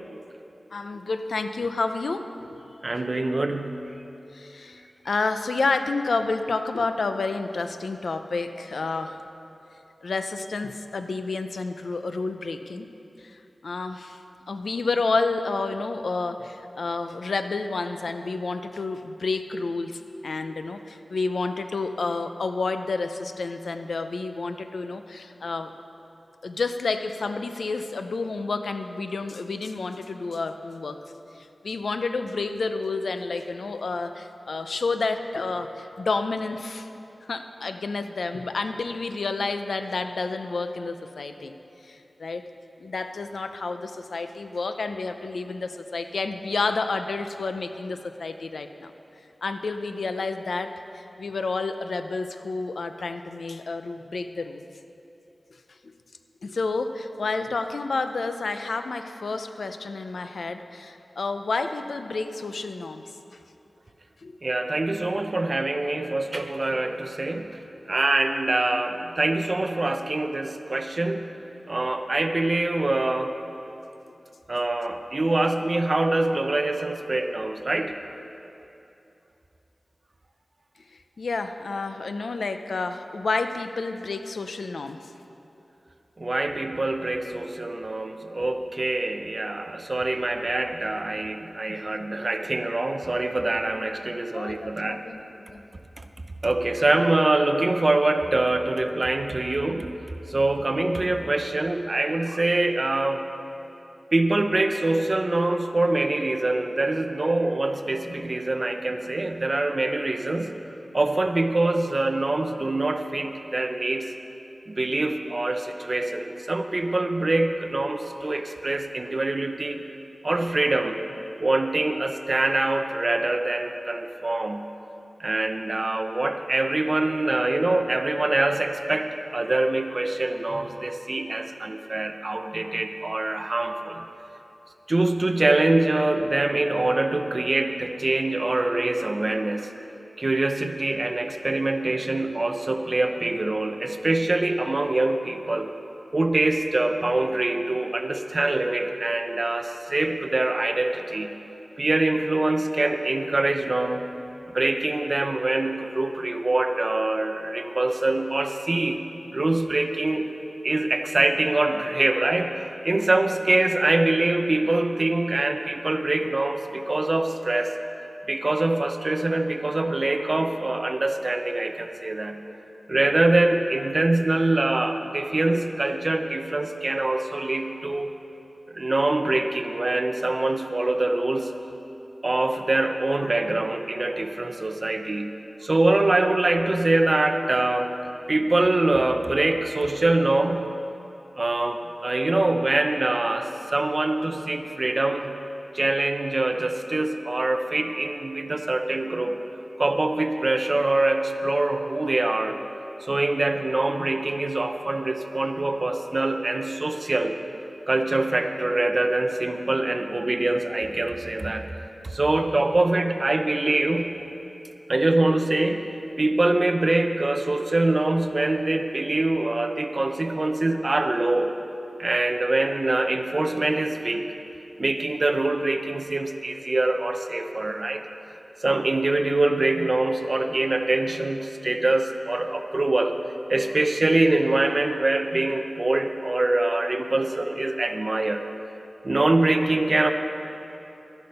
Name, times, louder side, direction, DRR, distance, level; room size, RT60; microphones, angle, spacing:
voice 1, 0.7-2.6 2.9-3.0 4.3-9.2 10.0-12.9 13.6-14.2 14.5-25.7 26.4-31.0 31.4-36.9 37.3-41.5 41.8-42.4 42.8-48.9 49.4-54.6 55.8-55.9 56.4-63.0 64.2-64.3 81.2-85.0 91.7-91.8 94.3-95.6, left 3 dB, 85° left, 8 dB, 0.6 m, -30 dB
voice 2, 2.8-4.0 64.4-67.6 67.9-71.3 71.7-73.4 74.5-78.0 86.2-95.0 96.4-99.9 100.3-103.3 104.1-110.5 110.9-114.2 114.7-119.8 120.2-121.0 121.4-124.7 125.2-134.0 134.9-139.7 140.2-145.8 146.1-151.4 151.8-154.2 154.5-159.0 159.3-160.3 160.6-167.8 168.3-172.4 172.9-178.1 178.7-181.6 182.2-185.3 185.6-188.0 188.3-190.7 191.3-195.4 195.7-199.4 199.8-202.6 203.0-207.4 207.9-211.7 212.0-214.1 214.9-215.9 216.2-221.6 222.0-224.3 224.8-228.1 228.6-233.2 233.5-238.4 239.0-240.1, right 2 dB, 45° right, 7 dB, 0.7 m, -24 dB
13.0 x 10.5 x 5.5 m, 2.9 s
wide cardioid pair, 65°, 0 cm